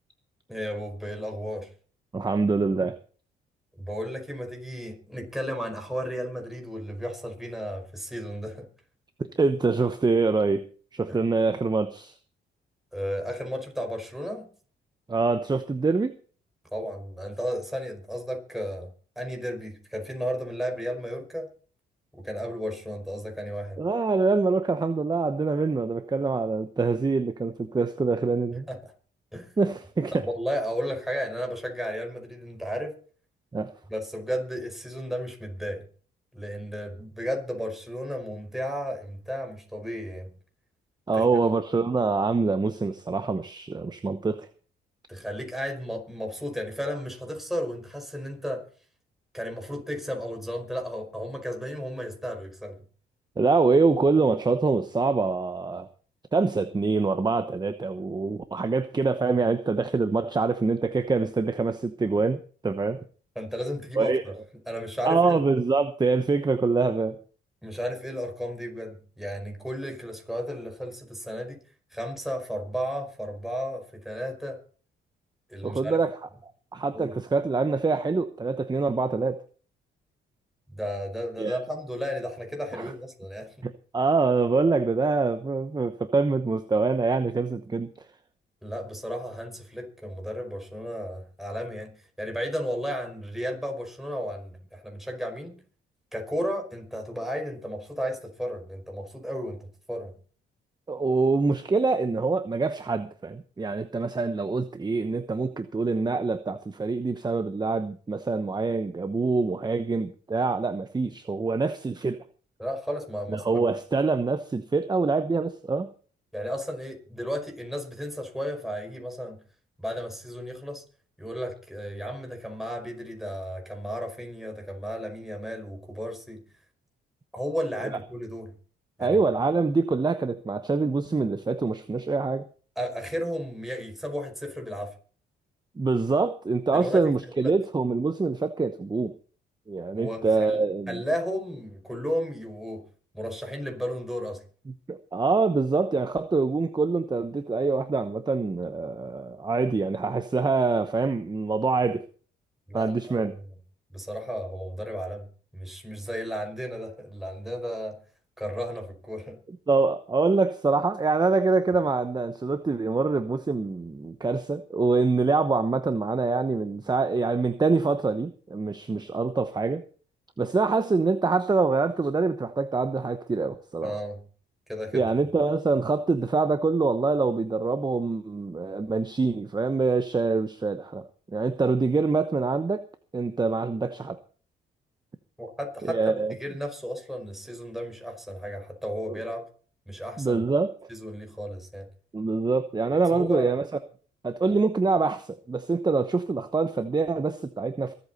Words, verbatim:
ايه يا بوب، ايه الاخبار؟ الحمد لله. بقول لك ايه، ما تيجي نتكلم عن احوال ريال مدريد واللي بيحصل فينا في السيزون ده؟ انت شفت ايه قريب؟ شفت لنا إيه اخر ماتش؟ آه، اخر ماتش بتاع برشلونة. اه، انت شفت الديربي؟ طبعا انت ثانية، انت قصدك آه، انهي ديربي كان في النهارده من لاعب ريال مايوركا وكان قبل برشلونة؟ انت قصدك انهي واحد؟ اه، ريال مالوكا الحمد لله عدينا منه. انا بتكلم على التهزيء اللي كان في الكلاسيكو الاخراني ده. طب والله اقول لك حاجة، يعني انا بشجع ريال مدريد انت عارف. بس بجد السيزون ده مش متضايق، لان بجد برشلونة ممتعة امتاع مش طبيعي يعني. اه، هو برشلونة عاملة موسم الصراحة مش مش منطقي. تخليك قاعد م- مبسوط، يعني فعلا مش هتخسر وانت حاسس ان انت كان المفروض تكسب او اتظلمت. لا، هو- هم كسبانين وهم يستاهلوا يكسبوا. لا، وايه، وكل ماتشاتهم الصعبة خمسة اتنين واربعة تلاتة وحاجات كده، فاهم؟ يعني انت داخل الماتش عارف ان انت كده كده مستني خمس ست جوان، انت فاهم؟ فانت لازم تجيب اكتر. انا مش عارف اه ايه، بالظبط، هي الفكرة كلها فاهم. مش عارف ايه الارقام دي بجد. يعني كل الكلاسيكوات اللي خلصت السنه دي خمسة في أربعة في أربعة في ثلاثة، اللي مش وخد عارف. بالك، حتى الكلاسيكيات اللي لعبنا فيها حلو تلاتة اتنين اربعة تلاتة. ده ده ده, ده الحمد لله، يعني ده احنا كده حلوين اصلا يعني. اه، انا بقول لك ده ده في في- في قمة مستوانا يعني، خلصت كده. لا بصراحة هانس فليك مدرب برشلونة عالمي يعني. يعني بعيدا والله عن ريال بقى برشلونة، وعن احنا بنشجع مين ككورة، انت هتبقى قاعد انت مبسوط عايز تتفرج، انت مبسوط قوي وانت بتتفرج. ومشكلة ان هو ما جابش حد، فاهم؟ يعني انت مثلا لو قلت ايه، ان انت ممكن تقول النقلة بتاعت الفريق دي بسبب اللاعب مثلا معين جابوه مهاجم بتاع، لا مفيش، هو نفس الفرقة. لا خالص، ما ما ده هو استغرب. استلم نفس الفرقة ولعب بيها بس اه يعني اصلا ايه دلوقتي الناس بتنسى شوية، فهيجي مثلا بعد ما السيزون يخلص يقول لك آه، يا عم ده كان معاه بدري، ده كان معاه رافينيا، ده كان معاه لامين يامال وكوبارسي، هو اللي عامل لا، كل دول ايوه، يعني. العالم دي كلها كانت مع تشافي الموسم اللي فات وما شفناش اي حاجة. اخرهم ي- يكسبوا واحد صفر بالعافية. بالظبط، انت اصلا دلوقتي مشكلتهم الموسم اللي فات كانت هجوم. يعني هو انت خل... خلاهم كلهم يبقوا مرشحين للبالون دور اصلا. اه بالظبط، يعني خط الهجوم كله انت اديت اي واحده عامه. آه، عادي يعني، هحسها فاهم الموضوع عادي. ما لا عنديش لا، مانع. بصراحة هو مدرب عالمي، مش مش زي اللي عندنا ده. اللي عندنا ده كرهنا في الكورة. طب اقول لك الصراحه، يعني انا كده كده مع ان انشيلوتي بيمر بموسم كارثه، وان لعبه عامه معانا يعني من ساعه، يعني من تاني فتره دي مش مش الطف حاجه. بس انا حاسس ان انت حتى لو غيرت مدرب انت محتاج تعدل حاجات كتير قوي الصراحه. اه، كده كده. يعني انت مثلا خط الدفاع ده كله والله لو بيدربهم مانشيني، فاهم؟ مش مش فالح لا. يعني انت روديجير مات من عندك، انت ما عندكش حد. وحتى حتى يا- روديجير نفسه اصلا السيزون ده مش احسن حاجة، حتى وهو بيلعب مش احسن بالظبط. سيزون ليه خالص يعني. بالظبط، يعني انا بس برضو يعني هو مثلا هتقول لي ممكن نلعب احسن، بس انت لو شفت الاخطاء الفرديه بس بتاعتنا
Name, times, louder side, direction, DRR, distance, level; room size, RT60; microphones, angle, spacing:
voice 1, 0.5-1.7 3.8-8.7 11.1-11.2 12.9-14.5 16.7-18.9 19.1-21.5 22.1-23.8 28.7-28.8 29.3-29.5 30.1-32.9 33.9-35.8 36.3-40.3 41.1-41.5 45.1-48.6 49.3-52.8 63.3-64.3 64.7-65.4 67.6-71.6 71.9-74.6 75.5-76.0 76.9-77.1 80.7-83.7 88.6-91.9 92.2-95.6 96.1-100.1 112.6-113.6 116.3-119.4 119.8-120.8 121.2-126.4 127.3-128.5 129.0-129.2 132.7-134.9 136.7-137.5 139.9-142.8 143.1-144.4 152.7-153.4 153.9-155.3 155.5-158.0 158.4-159.4 173.8-174.2 174.7-175.0 185.4-189.4 189.9-190.4 190.9-191.9 193.1-193.5, equal, ahead, 2 dB, 5.1 m, -33 dB
voice 2, 2.1-3.0 9.2-10.6 10.9-12.1 15.1-16.1 23.8-28.7 29.6-30.2 33.5-33.7 41.1-44.5 53.4-55.9 56.3-63.0 64.0-64.2 65.0-67.2 75.6-76.1 76.7-79.4 81.4-81.6 82.8-82.9 83.6-87.9 100.9-112.2 113.3-115.9 129.0-132.4 135.8-139.1 139.7-141.0 144.9-152.0 152.7-153.3 159.7-169.8 170.4-173.9 174.9-181.0 181.3-182.8 183.1-184.2 185.8-186.3 189.1-189.2 190.2-190.7 192.1-193.7 194.2-197.9, right 4 dB, 20° right, 10 dB, 1.0 m, -25 dB
24.5 x 8.4 x 4.2 m, 0.41 s
cardioid pair, 90°, 20 cm